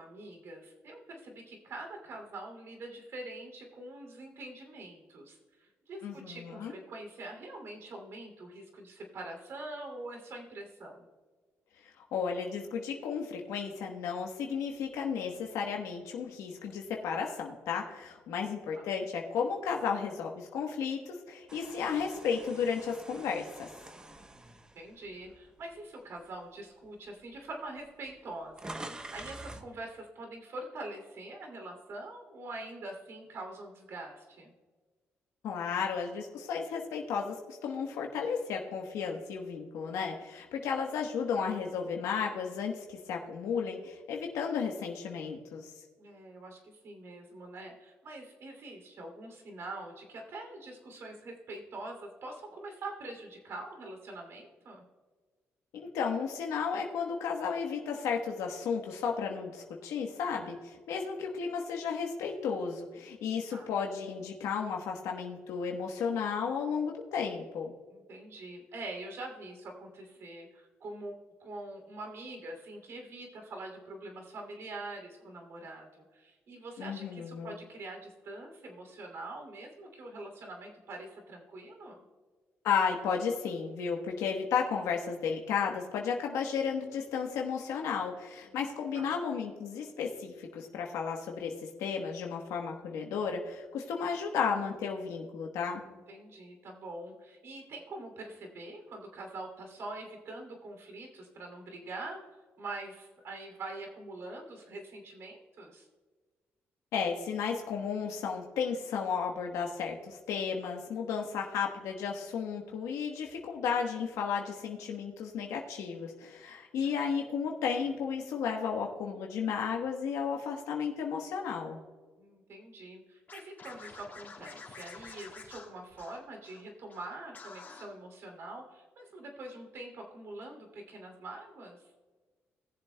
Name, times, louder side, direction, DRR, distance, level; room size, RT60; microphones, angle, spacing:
voice 1, 0.0-11.1 18.7-18.9 24.7-34.5 46.0-54.8 63.5-63.7 67.9-71.1 71.4-82.1 88.4-88.6 88.9-89.1 95.8-105.9 116.8-117.0 122.2-131.9, right 2 dB, 60° right, 2 dB, 2.7 m, -44 dB
voice 2, 6.0-6.7 11.8-23.7 35.4-45.7 55.9-67.7 76.8-77.5 82.6-95.8 106.9-121.8, left 6 dB, 85° left, 1 dB, 1.1 m, -33 dB
sound 1, 21.5-25.7 26.2-26.4 27.3-27.4 27.6-29.7, right 2 dB, 15° right, 0.8 m, -47 dB
Scratching (performance technique), 123.3-126.6 126.9-127.0 127.3-127.8, left 4 dB, 40° left, 2.6 m, -48 dB
19.0 x 7.4 x 2.2 m, 1.4 s
cardioid pair, 100°, 5 cm